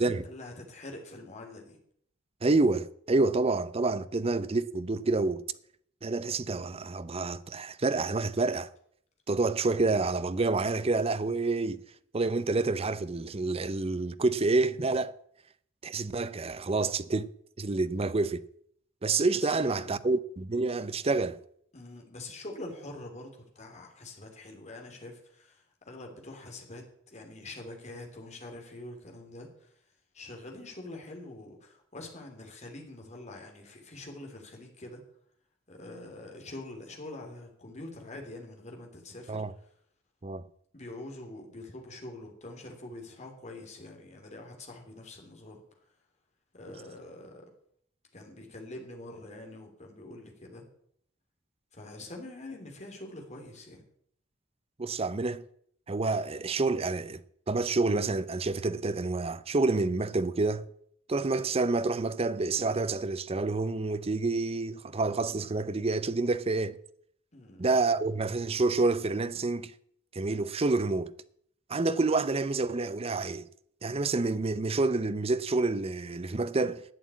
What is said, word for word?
جدا. اللي هتتحرق في المعادلة دي. ايوه ايوه طبعا طبعا، تلاقي دماغك بتلف وتدور كده و... لا لا، تحس انت هت- هت- هتفرقع دماغك، هتفرقع. انت تقعد شويه كده على بجايه معينه كده، يا لهوي، طول يومين ثلاثه مش عارف ال- ال- الكود في ايه. لا لا، تحس دماغك خلاص شتت، تحس ان دماغك وقفت. بس قشطه يعني، مع التعود الدنيا بتشتغل. مم، بس الشغل الحر برضو بتاع حاسبات حلو، يعني انا شايف اغلب بتوع حاسبات يعني شبكات ومش عارف ايه والكلام ده شغالين شغل حلو. واسمع ان الخليج مطلع يعني في في شغل في الخليج كده، آه، شغل شغل على الكمبيوتر عادي يعني من غير ما انت تسافر. اه اه. بيعوزوا بيطلبوا شغل وبتاع مش عارف وبيدفعوا كويس يعني. انا ليا واحد صاحبي نفس النظام، آه، كان بيكلمني مرة يعني وكان بيقول لي كده، فسامع يعني ان فيها شغل كويس يعني. بص يا عمنا، هو الشغل يعني طبيعه الشغل مثلا انا شايف تلات تلات انواع شغل: من مكتب وكده، تروح المكتب تشتغل، ما تروح المكتب سبع ثمان ساعات اللي تشتغلهم، وتيجي تخلص تاسك هناك وتيجي تشوف دنيتك في ايه. مم. ده مثلا شغل شغل الفريلانسنج جميل. وفي شغل الريموت، عندك كل واحده لها ميزه ولها ولها عيب. يعني مثلا من من من شغل ميزات الشغل اللي اللي في المكتب،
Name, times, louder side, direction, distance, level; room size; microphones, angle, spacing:
voice 1, 0.0-1.8 19.3-19.9 21.7-29.7 30.1-35.0 35.7-39.4 40.7-45.6 46.5-47.4 48.1-50.6 51.7-53.8 67.3-67.6, left 2 dB, 35° left, 3.1 m, -45 dB
voice 2, 2.4-5.4 6.0-8.7 9.3-11.8 12.1-15.2 15.8-17.3 17.6-18.4 19.0-21.4 39.3-39.5 40.2-40.4 54.8-55.4 55.9-57.2 57.5-60.6 61.1-66.8 67.6-69.7 70.1-71.1 71.7-73.5 73.8-76.8, right 3 dB, 30° right, 0.6 m, -28 dB
11.5 x 8.6 x 8.4 m
head